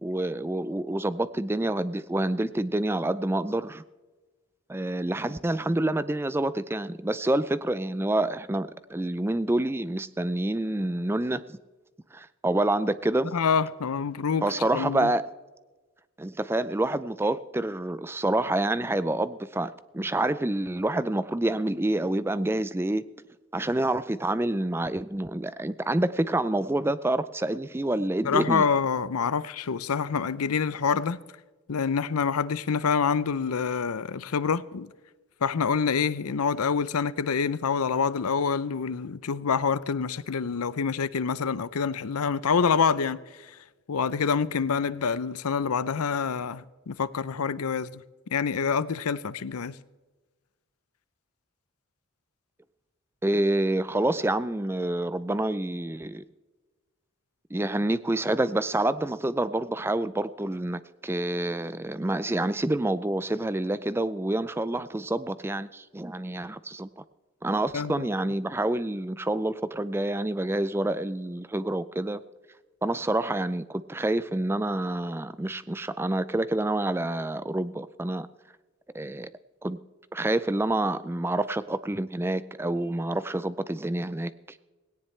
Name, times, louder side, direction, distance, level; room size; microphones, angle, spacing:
voice 1, 0.0-3.8 4.7-11.6 12.1-13.3 14.4-15.3 16.2-23.1 23.5-28.7 53.2-56.2 57.5-67.0 67.4-72.2 72.8-78.3 78.9-79.3 79.6-79.8 80.1-84.3, right 1 dB, 10° right, 0.4 m, -27 dB
voice 2, 13.3-15.1 28.2-31.2 31.7-34.9 35.4-43.6 43.9-48.0 48.3-49.8 67.7-68.3, left 6 dB, 90° left, 0.6 m, -27 dB
17.5 x 17.5 x 3.3 m
head